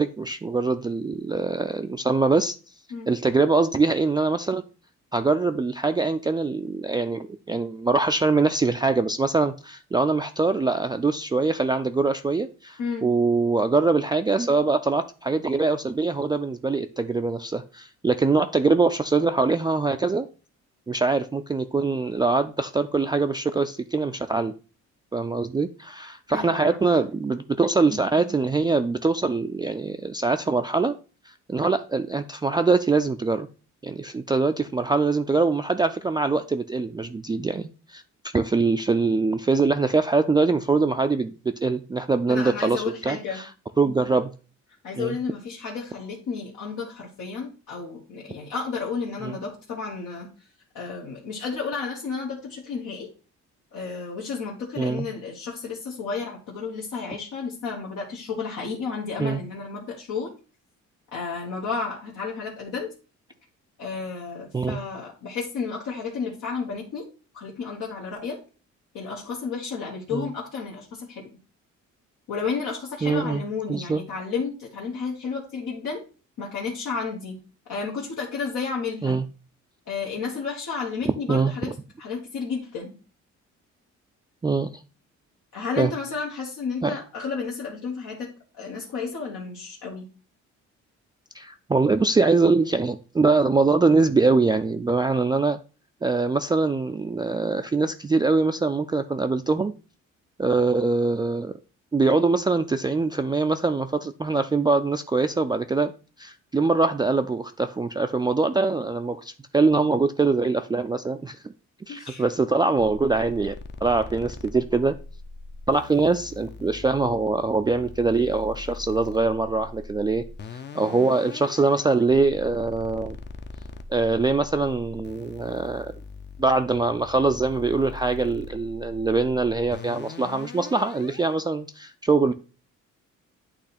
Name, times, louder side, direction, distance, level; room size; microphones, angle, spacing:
voice 1, 0.0-2.5 3.1-4.6 5.1-20.3 20.9-24.5 25.1-30.9 31.3-33.5 33.8-38.0 38.3-43.5 43.8-44.3 45.0-45.2 49.2-49.3 54.8-55.1 59.2-59.4 64.5-64.8 70.1-70.3 73.0-73.4 73.7-74.0 79.0-79.2 81.3-81.5 84.4-84.7 85.8-85.9 86.8-86.9 91.4-95.6 96.0-99.7 100.4-101.5 101.9-105.9 106.2-111.5 111.9-115.0 115.7-120.2 120.7-123.2 123.9-125.9 126.4-132.3, right 3 dB, 15° right, 0.3 m, -23 dB
voice 2, 26.3-27.0 42.3-43.4 44.8-50.5 50.7-53.1 53.7-60.3 61.1-62.9 63.8-67.1 67.3-68.4 68.9-71.3 72.3-76.0 76.4-77.4 77.7-79.2 79.9-83.0 85.5-88.3 88.5-90.1 111.9-112.2, left 5 dB, 80° left, 1.2 m, -32 dB
sound 1, 112.8-131.4, left 4 dB, 35° left, 0.5 m, -41 dB
8.6 x 2.9 x 4.1 m
cardioid pair, 90°, 30 cm